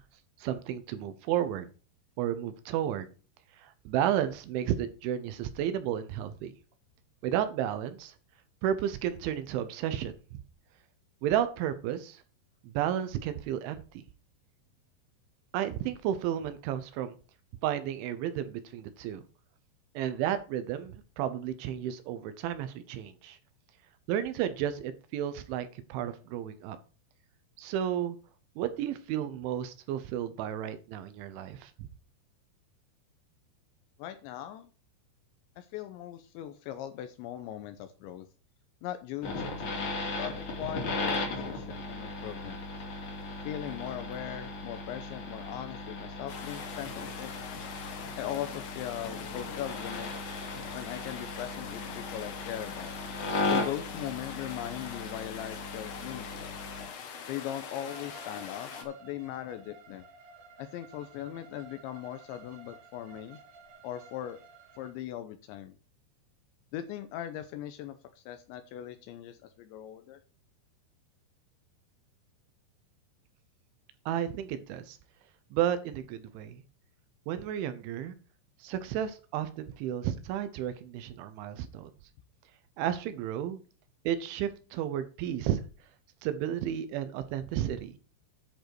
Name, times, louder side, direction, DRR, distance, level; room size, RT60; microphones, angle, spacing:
voice 1, 0.4-1.7 2.2-3.1 3.6-6.5 7.2-8.1 8.6-10.4 11.2-12.2 12.6-14.0 15.5-17.1 17.6-19.2 19.9-23.4 24.1-26.8 27.6-28.2 28.6-31.9 74.1-75.0 75.5-76.6 77.3-78.1 78.6-81.9 82.8-83.6 84.1-85.6 86.2-87.9, right 10 dB, 80° right, 11 dB, 3.2 m, -32 dB
voice 2, 34.0-34.7 35.6-38.3 38.8-42.6 43.4-47.4 48.2-50.1 50.7-53.0 53.5-56.6 57.3-60.0 60.6-63.4 63.8-64.4 64.8-65.8 66.7-70.2, left 12 dB, 80° left, 9 dB, 2.9 m, -39 dB
sound 1, 39.2-56.9, left 3 dB, 45° left, 3.5 m, -37 dB
sound 2, 46.3-58.8, left 6 dB, 60° left, 3.6 m, -43 dB
Bowed string instrument, 57.8-64.9, right 3 dB, 55° right, 2.4 m, -53 dB
10.5 x 6.7 x 4.8 m, 0.37 s
omnidirectional pair, 5.6 m